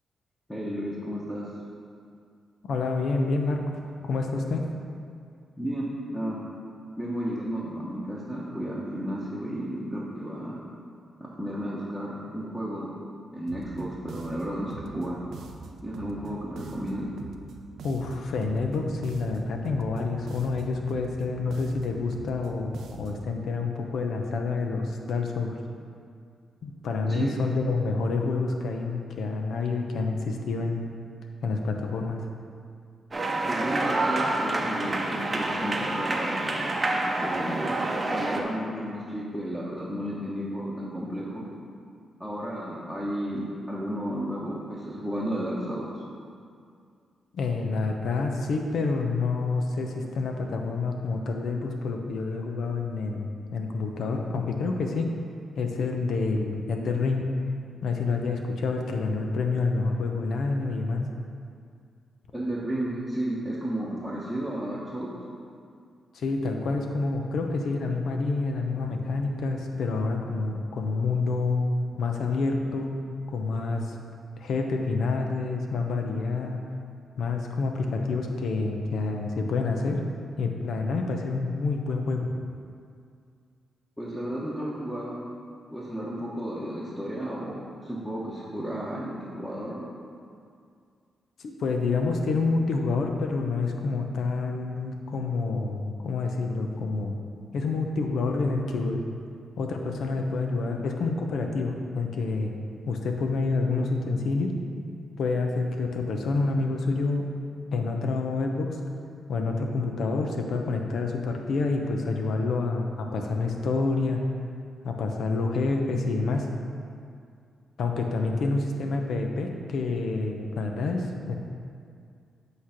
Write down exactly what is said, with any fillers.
Hey Luis, ¿cómo estás? Hola, bien, bien, Marco. ¿Cómo está usted? Bien, ah, vengo llegando a mi casa, fui al gimnasio y creo que iba a ponerme a buscar un juego en Xbox, pero la verdad no sé qué jugar. ¿Tienes algún juego que me recomiendes? Uf, en Xbox sí, la verdad tengo varios. Uno de ellos puede ser, no sé si le gusta o, o está entera un poco de la saga de los Dark Souls. Para mí Sí, son de los mejores juegos que hay, que han habido, que han existido en, en las plataformas. pues nunca he jugado Dark Souls, la verdad, pero sí era mucho más chico y la verdad no le entendí el juego tan complejo. Ahora hay alguno nuevo que estés jugando de Dark Souls. Eh, la verdad sí, pero no sé si está en la plataforma como tal de Xbox, por lo que yo lo he jugado en, en, en el computador, aunque creo que sí. Es el de Elden Ring. No sé si lo haya escuchado, el que ganó el premio al mejor juego del año y demás. El de Ring, sí, es como parecido a Dark Souls. Sí, tal cual es como, creo que sigue la misma línea, las mismas mecánicas, pero ahora como con un mundo más abierto, con más jefes finales, más variedad, más como aplicativos que, que se pueden hacer. Y la verdad me parece un muy buen juego. Pues la verdad nunca lo he jugado. ¿Puedes hablar un poco de la historia o es un juego que se juega en multijugador? Sí, pues digamos tiene un multijugador, pero no es como tan, como, ¿cómo decirlo? Como, es un multijugador en el que otra persona le puede ayudar. Es como un cooperativo, en el que usted por medio de algunos utensilios puede hacer que otra persona, un amigo suyo, en otra Xbox o en otro computador, se pueda conectar a su partida y pues ayudarlo a, a pasar la historia, a pasar los jefes y demás. Aunque también tiene un sistema de PvP que la verdad es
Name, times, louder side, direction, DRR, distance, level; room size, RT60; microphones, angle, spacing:
voice 1, 0.5-1.5 5.6-6.4 7.0-10.6 11.2-12.9 13.3-15.2 15.8-17.1 27.1-27.3 33.5-36.5 37.2-37.8 38.1-41.5 42.2-45.9 62.3-65.1 84.0-85.2 85.7-89.8, equal, 5° left, -8 dB, 1.1 m, -33 dB
voice 2, 2.6-4.6 17.8-25.5 26.6-30.8 31.4-32.2 47.3-55.1 55.6-57.3 57.8-61.0 66.1-71.6 71.9-72.9 73.3-74.0 74.4-76.6 77.2-80.0 80.4-82.4 91.4-97.2 97.5-99.0 99.6-102.5 102.9-104.5 105.2-107.3 107.7-108.8 109.3-114.2 114.8-116.5 117.8-121.3, left 3 dB, 75° left, 3 dB, 0.8 m, -28 dB
sound 1, 13.5-23.3, right 4 dB, 80° right, 0.5 m, -43 dB
sound 2, 33.1-38.4, right 2 dB, 30° right, 0.7 m, -28 dB
8.1 x 3.3 x 5.9 m, 2.3 s
cardioid pair, 85°, 0 cm